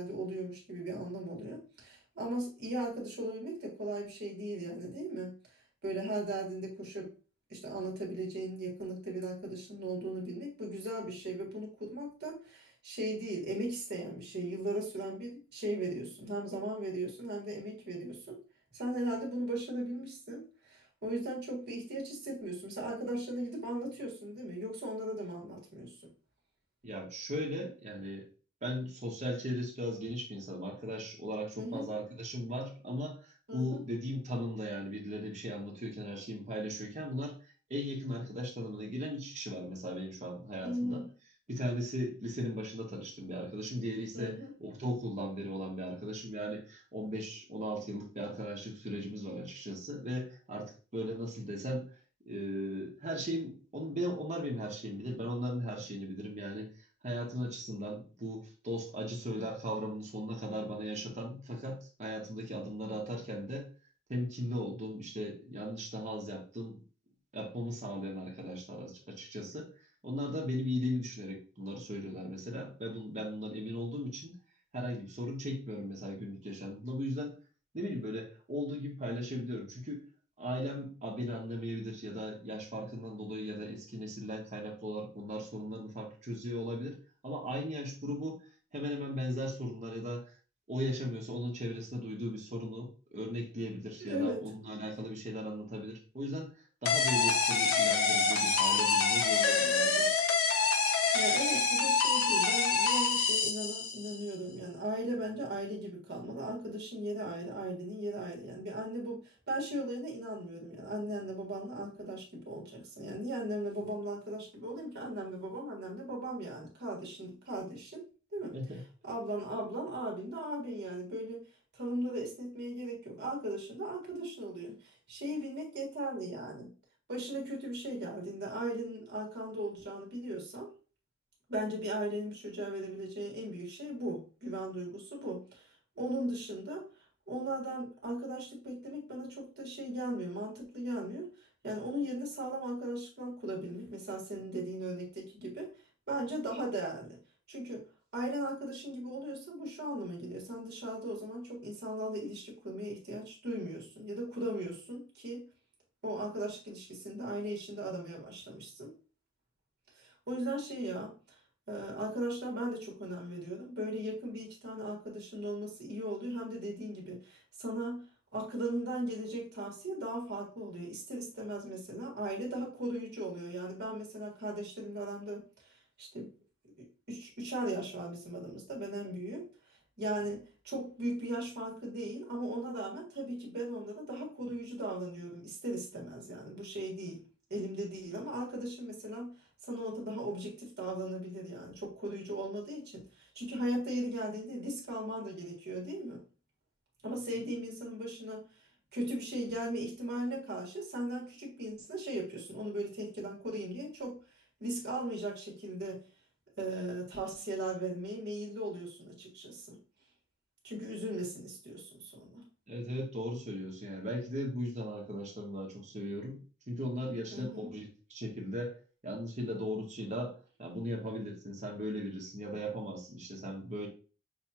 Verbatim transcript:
oluyormuş gibi bir anlam oluyor. Ama iyi arkadaş olabilmek de kolay bir şey değil yani, değil mi? Böyle her derdinde koşup işte anlatabileceğin yakınlıkta bir arkadaşının olduğunu bilmek, bu güzel bir şey ve bunu kurmak da şey değil, emek isteyen bir şey. Yıllara süren bir şey veriyorsun. Hem zaman veriyorsun hem de emek veriyorsun. Sen herhalde bunu başarabilmişsin. O yüzden çok bir ihtiyaç hissetmiyorsun. Mesela arkadaşlarına gidip anlatıyorsun değil mi? Yoksa onlara da mı anlatmıyorsun? Ya şöyle, yani ben sosyal çevresi biraz geniş bir insanım. Arkadaş olarak Hı çok hı. fazla arkadaşım var ama Hı bu hı. dediğim tanımda, yani birilerine bir şey anlatıyorken, her şeyimi paylaşıyorken, bunlar en yakın arkadaş tanımına giren iki kişi var mesela benim şu an Hı hı. hayatımda. Bir tanesi lisenin başında tanıştığım bir arkadaşım. Diğeri Hı ise hı. ortaokuldan beri olan bir arkadaşım. Yani on beş on altı yıllık bir arkadaşlık sürecimiz var açıkçası. Ve artık böyle, nasıl desem, e, her şeyim, on, ben, onlar benim her şeyimi bilir. Ben onların her şeyini bilirim. Yani hayatım açısından bu dost acı söyler kavramını sonuna kadar bana yaşatan, fakat hayatımdaki adımları atarken de temkinli olduğum, işte yanlış daha az yaptığım, yapmamı sağlayan arkadaşlar aç- açıkçası. Onlar da benim iyiliğimi düşünerek bunları söylüyorlar mesela. Ve bun- ben bundan emin olduğum için herhangi bir sorun çekmiyorum mesela günlük yaşantımda. Bu yüzden ne bileyim, böyle olduğu gibi paylaşabiliyorum. Çünkü ailem a, beni anlamayabilir ya da yaş farkından dolayı ya da eski nesilden kaynaklı olarak onlar sorunlarını farklı çözüyor olabilir. Ama aynı yaş grubu hemen hemen benzer sorunlar ya da o yaşamıyorsa onun çevresinde duyduğu bir sorunu örnekleyebilir ya da Evet. onunla alakalı bir şeyler anlatabilir. O yüzden daha böyle beni inandırıcı bir hale bürünüyor diyebilirim yani bu. Ya evet, bir de şey değil. Ben biraz bir şeye inana, inanıyorum. Yani aile bence aile gibi kalmalı. Arkadaşın yeri ayrı, ailenin yeri ayrı. Yani bir anne bu, ben şey olayına inanmıyorum. Yani annenle babanla arkadaş gibi olacaksın. Yani niye annemle babamla arkadaş gibi olayım ki? Annemle babam, annemle babam yani. Kardeşin kardeşin, değil mi? Ablan ablan, abin de abin yani. Böyle tanımları esnetmeye gerek yok. Arkadaşın da arkadaşın oluyor. Şeyi bilmek yeterli yani. Başına kötü bir şey geldiğinde ailenin arkanda olacağını biliyorsan, bence bir ailenin bir çocuğa verebileceği en büyük şey bu. Güven duygusu bu. Onun dışında onlardan arkadaşlık beklemek bana çok da şey gelmiyor, mantıklı gelmiyor. Yani onun yerine sağlam arkadaşlıklar kurabilmek, mesela senin dediğin örnekteki gibi, bence daha değerli. Çünkü ailen arkadaşın gibi oluyorsa bu şu anlama geliyor: sen dışarıda o zaman çok insanlarla ilişki kurmaya ihtiyaç duymuyorsun ya da kuramıyorsun ki o arkadaşlık ilişkisini de aile içinde aramaya başlamışsın. O yüzden şey ya, e, arkadaşlar ben de çok önem veriyorum. Böyle yakın bir iki tane arkadaşının olması iyi oluyor. Hem de dediğin gibi sana aklından gelecek tavsiye daha farklı oluyor. İster istemez mesela aile daha koruyucu oluyor. Yani ben mesela kardeşlerimle aramda işte üç, üçer yaş var bizim aramızda. Ben en büyüğüm. Yani çok büyük bir yaş farkı değil ama ona rağmen tabii ki ben onlara daha koruyucu davranıyorum ister istemez, yani bu şey değil. Elimde değil ama arkadaşım mesela sana orada daha objektif davranabilir, yani çok koruyucu olmadığı için. Çünkü hayatta yeri geldiğinde risk alman da gerekiyor, değil mi? Ama sevdiğim insanın başına kötü bir şey gelme ihtimaline karşı senden küçük bir insana şey yapıyorsun. Onu böyle tehlikeden koruyayım diye çok risk almayacak şekilde e, tavsiyeler vermeye meyilli oluyorsun açıkçası. Çünkü üzülmesin istiyorsun sonra. Evet, evet, doğru söylüyorsun yani. Belki de bu yüzden arkadaşlarımı daha çok seviyorum. Çünkü onlar Hı gerçekten hı. objektif bir şekilde, yanlışıyla doğrusuyla, ya bunu yapabilirsin, sen böyle birisin ya da yapamazsın, işte sen böyle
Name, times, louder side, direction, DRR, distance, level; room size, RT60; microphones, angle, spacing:
voice 1, 0.0-5.4 5.8-7.1 7.5-18.4 18.7-20.4 20.7-26.1 31.6-31.9 33.5-33.8 40.6-41.1 44.1-44.5 94.0-94.4 101.1-118.0 118.3-118.6 119.0-121.5 121.7-126.7 127.1-130.7 131.5-135.7 136.0-136.8 137.3-141.3 141.6-145.7 146.1-147.2 147.5-147.8 148.1-155.4 156.0-158.9 160.0-161.1 161.7-168.0 168.3-175.4 176.0-176.3 176.8-179.4 180.0-187.2 187.5-189.3 189.6-196.2 197.0-198.4 198.9-204.2 204.6-206.0 206.6-209.8 210.6-212.4 217.3-217.7, right 1 dB, 50° right, -1 dB, 1.6 m, -38 dB
voice 2, 26.8-28.3 28.6-37.4 37.7-41.0 41.5-51.9 52.3-63.7 64.1-66.8 67.3-69.7 70.0-74.4 74.7-77.3 77.7-80.1 80.4-88.4 88.7-90.4 90.7-96.5 96.8-100.1 118.5-118.8 212.7-216.4 216.7-218.8 219.0-223.9, equal, 35° right, 0 dB, 1.1 m, -38 dB
sound 1, 96.9-104.2, left 5 dB, 75° left, 0.7 m, -27 dB
6.4 x 2.3 x 2.9 m, 0.36 s
head